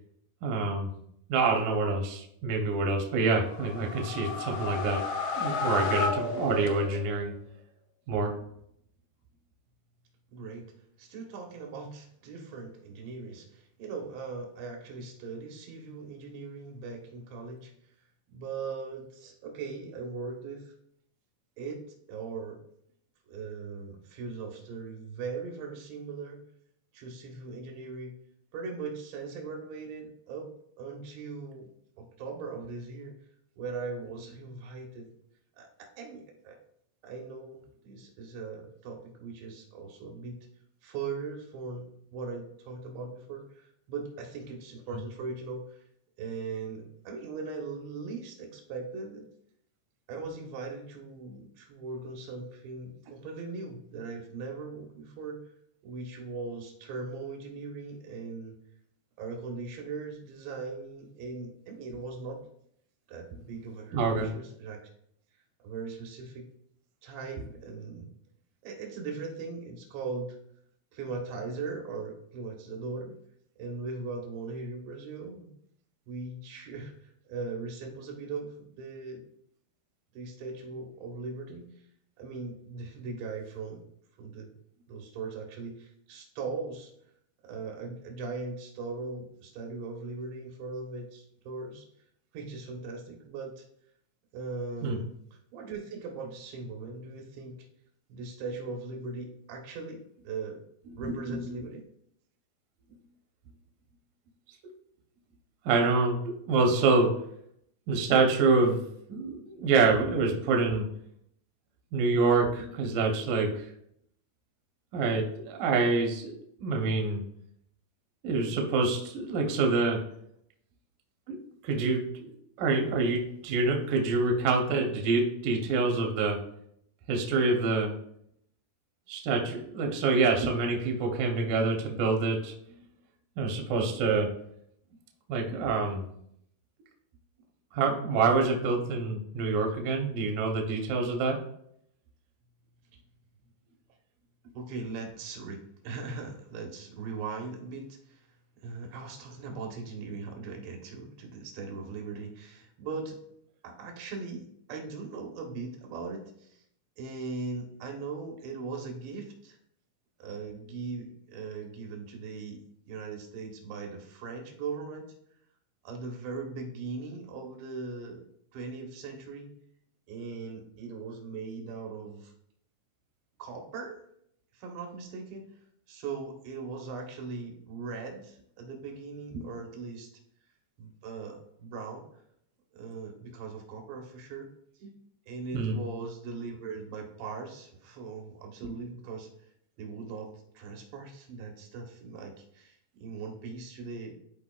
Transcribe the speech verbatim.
Um, no, I don't know what else. Maybe what else, but yeah, I, I could see something like that where I get into audio engineering more. Great. Still talking about different engineerings. You know, uh, I actually studied civil engineering back in college, but okay, I worked with it or uh, fields of study very, very similar to civil engineering pretty much since I graduated up until October of this year, where I was invited. I, I I mean, I, I know this is a topic which is also a bit further from what I talked about before, but I think it's important for you to know. And I mean, when I least expected it, I was invited to to work on something completely new that I've never worked before, which was thermal engineering and air conditioners designing. And I mean, it was not that big of a Okay. research, it's actually a very specific type, and i- it's a different thing. It's called climatizer or climatizador, and we've got one here in Brazil, which uh, resembles a bit of the the Statue of Liberty. I mean, the, the guy from from the those stores actually stalls uh, a, a giant statue Statue of Liberty in front of its doors, which is fantastic. But Hmm. um, what do you think about the symbol, man? Do you think the Statue of Liberty actually uh, represents liberty? I don't. Well, so the statue of yeah, it was put in New York because that's like I I I mean it was supposed to, like so the could you are you- are you do you know could you recount the de- details of the history of the statue? Like so yeah, so many people came together to build it. It was supposed to like um how why was it built in New York again? Do you know the details of that? Okay, let's re- let's rewind a bit. Uh, I was talking about engineering. How do I get to to the Statue of Liberty? But a- actually, I do know a bit about it, and I know it was a gift uh, give, uh, given to the United States by the French government at the very beginning of the twentieth century, and it was made out of copper, if I'm not mistaken. So it was actually red at the beginning, or at least uh, brown, uh, because of copper for sure. And it Mm. was delivered by parts, oh, absolutely, because they would not transport that stuff in like in one piece to the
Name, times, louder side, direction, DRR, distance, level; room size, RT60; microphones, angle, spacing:
voice 1, 0.4-0.9 1.3-5.0 5.4-7.3 8.1-8.3 63.9-64.3 94.8-95.0 100.9-101.5 105.7-106.2 106.5-107.1 107.9-108.8 109.1-110.9 111.9-113.5 114.9-116.3 116.6-117.2 118.2-120.0 121.3-121.4 121.6-122.3 122.6-126.4 127.1-127.9 129.1-132.5 133.4-134.3 135.3-136.1 137.7-141.4 179.3-179.4 185.5-185.8 188.6-188.7, right 3 dB, 70° right, 2 dB, 2.1 m, -26 dB
sound 1, 3.4-7.2, left 4 dB, 80° left, 2.0 m, -32 dB
voice 2, 10.3-10.7 11.0-17.7 18.3-20.7 21.6-21.8 22.1-22.6 23.3-26.4 26.9-28.2 28.5-30.5 30.8-31.7 32.0-33.2 33.6-35.1 35.6-36.6 37.0-40.4 40.8-45.8 46.2-49.3 50.1-55.4 55.8-58.5 59.2-62.4 63.1-64.9 65.6-66.5 67.0-68.1 68.6-70.4 70.9-73.2 73.6-75.5 76.1-79.3 80.1-81.7 82.2-83.8 84.2-84.5 84.9-86.9 87.4-91.9 92.3-93.6 94.3-97.6 98.1-100.6 101.0-101.8 144.5-148.3 148.6-153.2 153.6-156.6 157.0-159.6 160.2-165.1 165.8-168.2 168.5-169.5 170.1-172.3 173.4-174.0 174.5-175.5 175.9-180.1 180.8-182.0 182.7-184.5 184.8-184.9 185.3-189.3 189.8-194.1, right 4 dB, 85° right, 2 dB, 3.3 m, -39 dB
13.0 x 4.6 x 2.4 m, 0.71 s
omnidirectional pair, 4.9 m